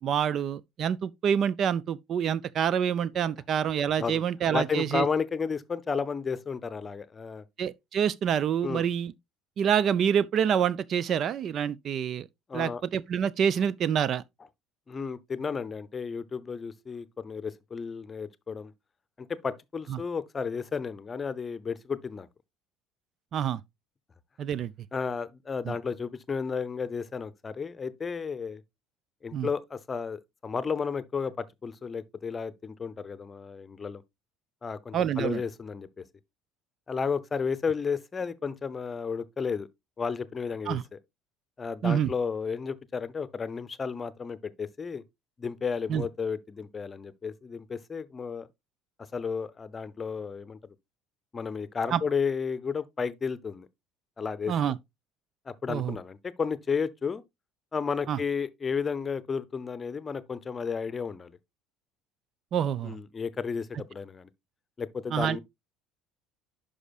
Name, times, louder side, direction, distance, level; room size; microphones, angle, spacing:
voice 1, 0.0-5.1 7.6-9.1 9.6-12.3 12.5-14.2 19.9-20.0 23.3-23.6 24.4-24.7 25.7-25.8 29.3-29.5 34.9-35.4 40.7-40.8 41.8-42.1 45.9-46.0 51.9-52.0 54.5-54.8 55.7-56.0 58.1-58.2 62.5-63.0 65.1-65.4, right 8 dB, 45° right, 0.4 m, -27 dB
voice 2, 4.5-7.4 8.6-8.9 12.5-12.8 14.9-18.7 19.2-22.3 24.9-28.6 29.2-34.0 34.6-36.0 36.9-39.7 40.0-41.0 41.6-45.0 45.4-48.5 49.1-50.7 51.3-53.7 54.2-54.5 55.5-57.2 57.7-61.3 62.8-64.3 64.8-65.4, left 5 dB, 30° left, 0.7 m, -33 dB
11.0 x 5.0 x 2.3 m
figure-of-eight pair, 60°, 0 cm